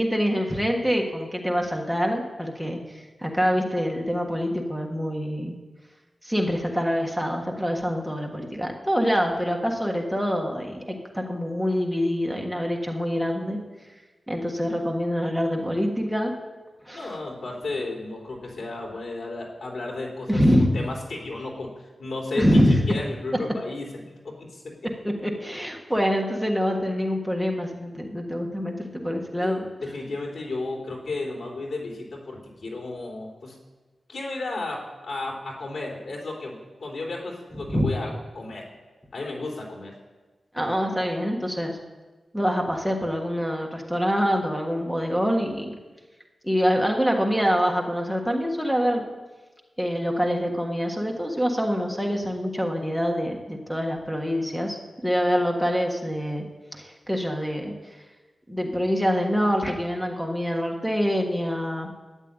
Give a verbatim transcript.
¿Qué tenés enfrente? ¿Con qué te va a saltar? Porque acá, viste, el tema político es muy... Siempre está atravesado, está atravesado en toda la política, en todos lados, pero acá sobre todo está como muy dividido, hay una brecha muy grande. Entonces recomiendo hablar de política. No, aparte, no creo que sea bueno hablar de cosas, temas que yo no, no sé ni siquiera en mi propio país, entonces. Bueno, entonces no vas a tener ningún problema si no te, no te gusta meterte por ese lado. Definitivamente yo creo que nomás voy de visita porque quiero, pues, quiero ir a, a, a comer. Es lo que, cuando yo viajo es lo que voy a comer. A mí me gusta comer. Ah, está bien, entonces vas a pasear por algún restaurante o algún bodegón y, y alguna comida vas a conocer. También suele haber eh, locales de comida, sobre todo si vas a Buenos Aires hay mucha variedad de, de todas las provincias. Debe haber locales de, qué sé yo, de, de provincias del norte que vendan comida norteña,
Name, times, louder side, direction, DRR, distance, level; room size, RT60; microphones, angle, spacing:
voice 1, 0.0-5.5 6.2-13.6 14.3-16.3 16.8-17.1 20.3-20.7 22.4-22.8 25.2-29.6 37.7-37.9 40.5-41.8 42.3-45.8 46.4-49.0 49.8-56.5 56.7-57.7 58.5-61.9, equal, ahead, 1 dB, 1.5 m, -25 dB
voice 2, 16.9-20.4 20.7-24.7 29.4-33.6 34.1-38.7 39.1-39.9, left 2 dB, 85° left, 0 dB, 3.6 m, -33 dB
12.5 x 10.5 x 8.9 m, 1.2 s
wide cardioid pair, 165°, 0 cm